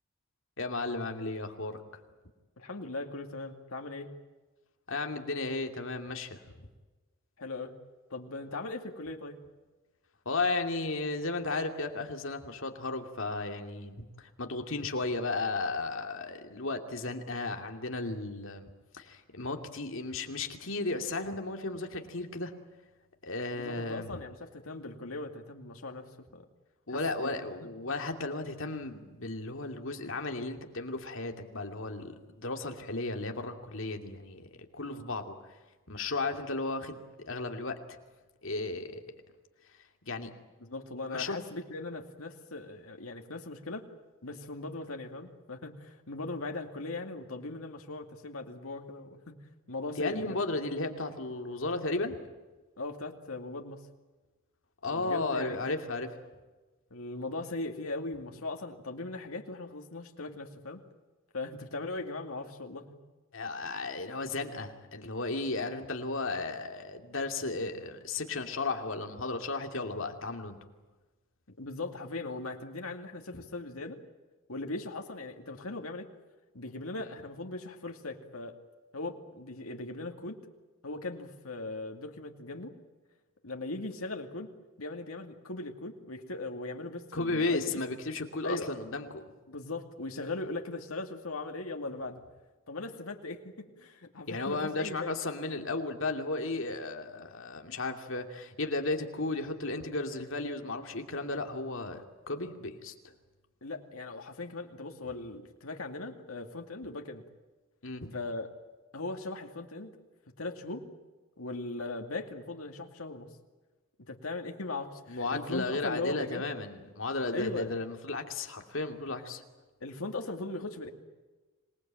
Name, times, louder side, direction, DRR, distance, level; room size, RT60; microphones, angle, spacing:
voice 1, 0.6-1.8 4.9-6.4 10.3-18.6 18.9-22.5 23.2-24.2 26.9-34.5 34.7-35.4 35.9-37.8 38.4-39.0 40.1-40.3 41.1-41.4 50.0-52.2 54.8-56.2 63.3-70.6 77.0-77.1 87.1-89.2 94.3-102.9 107.8-108.1 115.1-119.4, left 3 dB, 65° left, 5 dB, 2.7 m, -34 dB
voice 2, 2.6-4.1 7.4-7.7 8.1-9.4 23.5-26.1 26.3-26.5 26.9-27.3 40.6-43.9 44.2-49.3 49.7-50.4 52.8-53.8 54.9-55.8 56.9-60.8 61.3-63.0 71.5-74.0 74.5-76.1 76.5-78.6 78.9-80.4 80.8-82.7 83.4-84.5 84.8-87.8 88.4-88.7 89.5-92.2 92.7-95.2 103.6-107.2 108.1-108.5 108.9-109.9 110.4-110.9 111.4-113.3 114.1-116.4 117.3-117.7 119.8-120.9, left 2 dB, 85° left, 4 dB, 2.4 m, -39 dB
26.5 x 19.5 x 9.0 m, 1.2 s
head